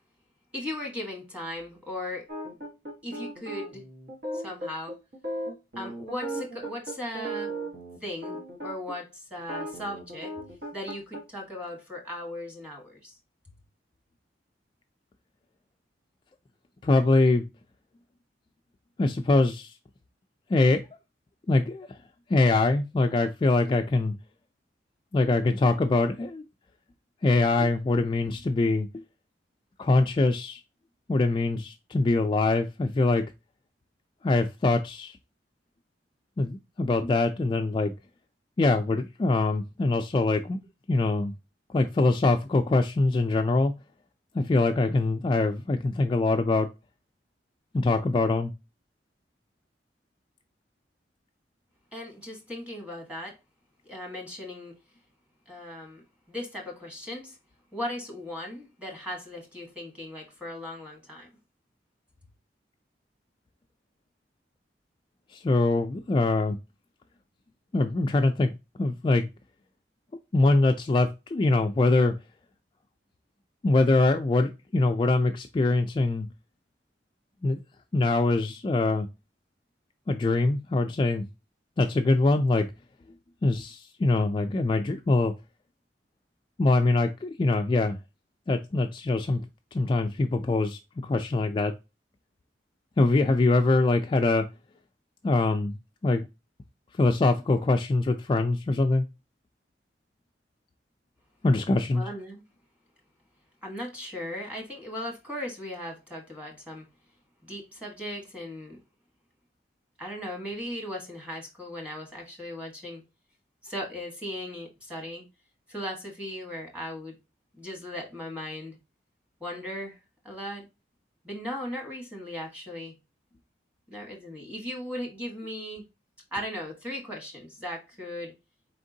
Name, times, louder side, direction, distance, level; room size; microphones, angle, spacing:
voice 1, 0.5-2.3 3.0-3.8 4.3-4.9 5.7-7.5 8.0-10.4 10.7-13.1 51.9-53.4 53.8-54.7 55.5-57.4 57.7-61.3 101.9-102.4 103.6-106.8 107.4-108.8 110.0-113.0 113.6-115.2 115.7-117.2 117.5-118.8 119.4-120.0 120.2-120.7 121.2-122.9 123.9-125.8 126.3-128.3, left 1 dB, 5° right, 1.3 m, -37 dB
sound 1, 2.3-8.9 9.4-11.2, right 1 dB, 60° right, 1.3 m, -36 dB
voice 2, 16.8-17.4 19.0-19.7 20.5-20.8 21.5-22.0 22.3-24.1 25.1-26.4 27.2-28.9 29.8-30.6 31.1-33.3 34.2-35.2 36.4-37.9 38.6-40.6 40.9-41.3 41.7-43.7 44.3-46.7 47.7-48.5 65.3-66.6 67.7-68.5 68.8-69.3 70.3-72.1 73.6-76.3 77.4-77.6 77.9-79.1 80.1-81.3 81.8-82.7 83.4-85.3 86.6-88.0 88.5-89.4 89.7-91.7 93.0-94.5 95.2-95.8 96.0-96.3 96.9-99.0 101.4-102.0, left 2 dB, 30° left, 0.3 m, -23 dB
4.4 x 3.6 x 2.6 m
head